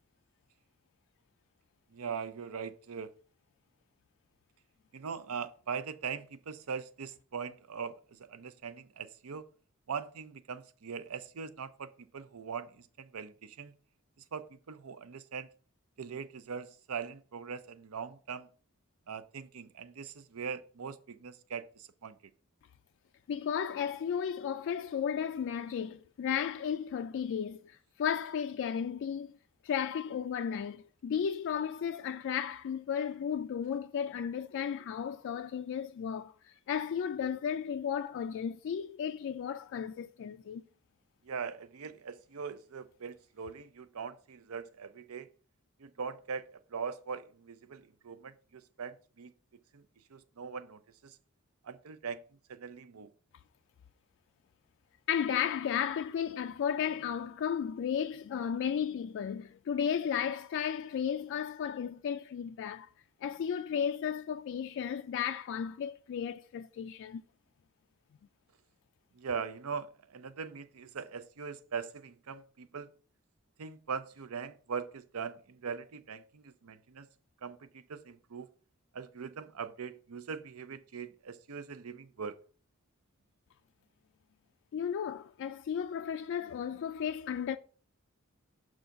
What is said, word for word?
Yeah, you're right. Uh, you know, uh, by the time people search this point of as understanding S E O, one thing becomes clear: S E O is not for people who want instant validation. It's for people who understand delayed results, silent progress, and long-term uh, thinking. And this is where most beginners get disappointed. Because S E O is often sold as magic, rank in thirty days, first page guarantee, traffic overnight. These promises attract people who don't yet understand how search engines work. S E O doesn't reward urgency, it rewards consistency. Yeah, a real S E O is uh, built slowly. You don't see results every day. You don't get applause for invisible improvement. You spend weeks fixing issues no one notices until rankings suddenly move. And that gap between effort and outcome breaks uh, many people. Today's lifestyle trains us for instant feedback. S E O trains us for patience. That conflict creates frustration. Yeah, you know, another myth is that S E O is passive income. People think once you rank, work is done. In reality, ranking is maintenance. Competitors improve, algorithm update, user behavior change. S E O is a living work. You know, S E O professionals also face under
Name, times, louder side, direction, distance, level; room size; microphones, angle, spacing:
voice 1, 1.9-3.1 4.9-9.4 9.9-13.7 14.3-15.5 16.0-18.5 19.1-22.2 41.3-45.3 45.8-49.3 49.7-49.8 50.1-51.2 51.6-52.2 52.5-53.1 69.2-72.9 73.6-77.1 77.4-78.5 78.9-82.4, right 6 dB, 80° right, 0.6 m, -41 dB
voice 2, 23.3-29.3 29.6-40.6 55.1-62.9 63.2-67.2 84.7-87.6, left 8 dB, 60° left, 0.3 m, -34 dB
6.2 x 3.9 x 5.7 m
head